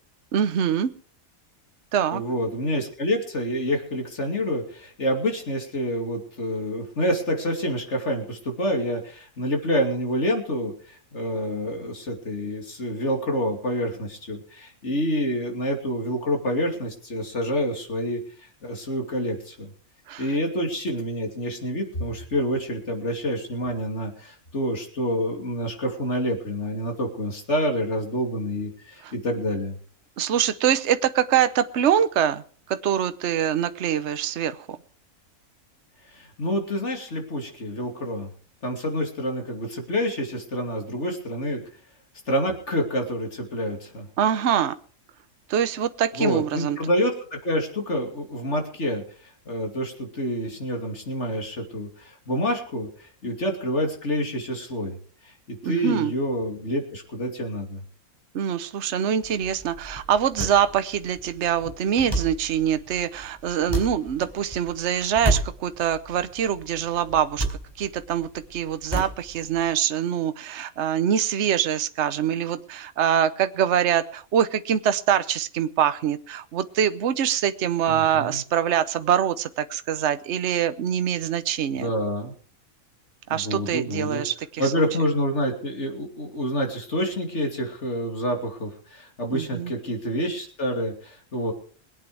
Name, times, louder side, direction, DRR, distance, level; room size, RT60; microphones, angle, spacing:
voice 1, 0.3-0.9 1.9-2.2 20.1-20.3 29.0-29.1 30.2-34.7 44.2-44.8 45.5-46.8 55.6-56.1 58.3-81.9 83.3-84.7 89.3-89.7, right 9 dB, 55° right, 12 dB, 1.1 m, -24 dB
voice 2, 2.1-19.7 20.2-29.8 36.1-38.3 38.6-41.6 42.3-44.1 46.2-55.0 55.2-57.8 77.9-78.4 81.7-82.3 83.3-84.2 84.6-91.5, equal, 55° left, 3 dB, 3.0 m, -27 dB
sound 1, 59.2-69.7, right 2 dB, 15° right, 4.2 m, -32 dB
21.5 x 8.9 x 4.8 m, 0.44 s
omnidirectional pair, 1.5 m